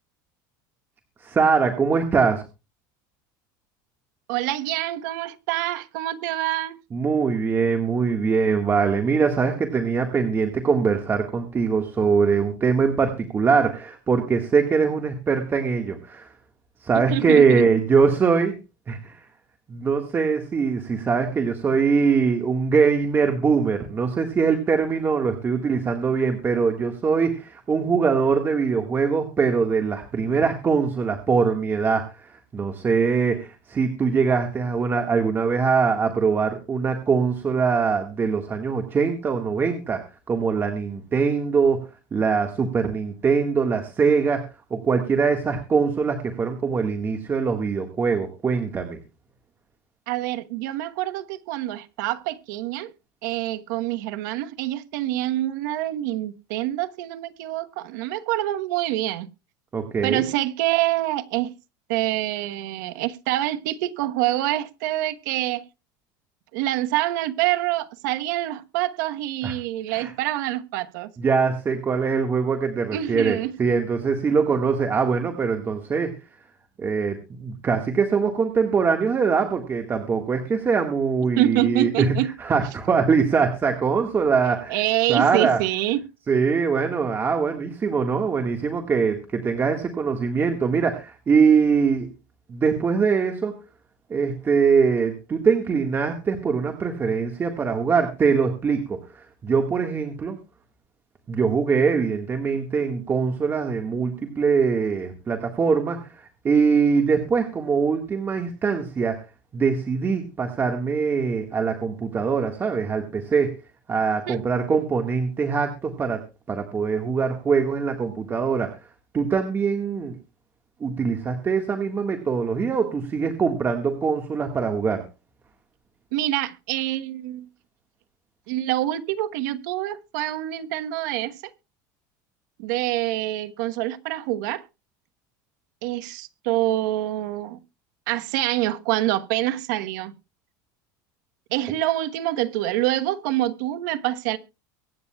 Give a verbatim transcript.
Sara, ¿cómo estás? Hola Jan, ¿cómo estás? ¿Cómo te va? Muy bien, muy bien, vale. Mira, sabes que tenía pendiente conversar contigo sobre un tema en particular, porque sé que eres una experta en ello. Sabes que yo soy, no sé si, si sabes que yo soy un gamer boomer. No sé si es el término, lo estoy utilizando bien, pero yo soy un jugador de videojuegos, pero de las primeras consolas por mi edad. No sé si tú llegaste a una- alguna vez a, a probar una consola de los años ochenta o noventa, como la Nintendo, la Super Nintendo, la Sega o cualquiera de esas consolas que fueron como el inicio de los videojuegos. Cuéntame. A ver, yo me acuerdo que cuando estaba pequeña, eh, con mis hermanos, ellos tenían una de Nintendo, si no me equivoco. No me acuerdo muy bien, Ok. pero sé que este, estaba el típico juego este de que lanzaban al perro, salían los patos y le disparaban a los patos. Ya sé cuál es el juego a que te refieres. Ujú. Sí, entonces sí lo conoce. Ah, bueno, pero entonces eh, casi que somos contemporáneos de edad, porque tampoco es que sea muy actualizada esa consola, Ey, sí, Sara. sí. Sí, bueno, ah, buenísimo, ¿no? Buenísimo que, que tengas ese conocimiento. Mira, y después de eso, este, tú te inclinaste por una preferencia para jugar. Te lo explico. Yo, por ejemplo, yo jugué evidentemente en consolas de múltiples plataformas y después como última instancia decidí pasarme a la computadora, ¿sabes? Al P C, a comprar componentes aptos para, para poder jugar juegos en la computadora. ¿Tú también utilizaste esa misma metodología o tú sigues comprando consolas para jugar? Mira, eh, lo último que yo tuve fue un Nintendo D S de consolas para jugar. Esto hace años, cuando apenas salió. Es lo último que tuve. Luego, como tú, me pasé al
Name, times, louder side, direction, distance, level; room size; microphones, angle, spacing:
voice 1, 1.2-2.4 6.9-16.3 16.8-18.5 18.9-19.2 19.7-40.0 40.3-44.4 44.7-49.0 59.7-60.2 69.4-69.5 69.9-70.1 71.2-76.1 76.8-84.8 85.1-85.6 86.3-92.1 92.5-93.6 94.1-100.4 101.3-109.2 109.5-113.5 113.9-116.2 116.5-118.7 119.1-120.2 120.8-125.0, right 5 dB, 20° right, 1.6 m, -22 dB
voice 2, 4.3-6.8 16.9-17.6 50.1-52.9 53.2-59.3 60.0-61.5 61.9-65.6 66.5-71.1 72.9-73.5 81.4-82.3 84.7-86.0 114.3-114.4 126.1-127.5 128.5-131.5 132.6-134.6 135.8-137.6 138.1-140.1 141.5-144.4, right 15 dB, 75° right, 1.1 m, -26 dB
23.5 x 9.5 x 2.3 m
supercardioid pair, 140°, 10 cm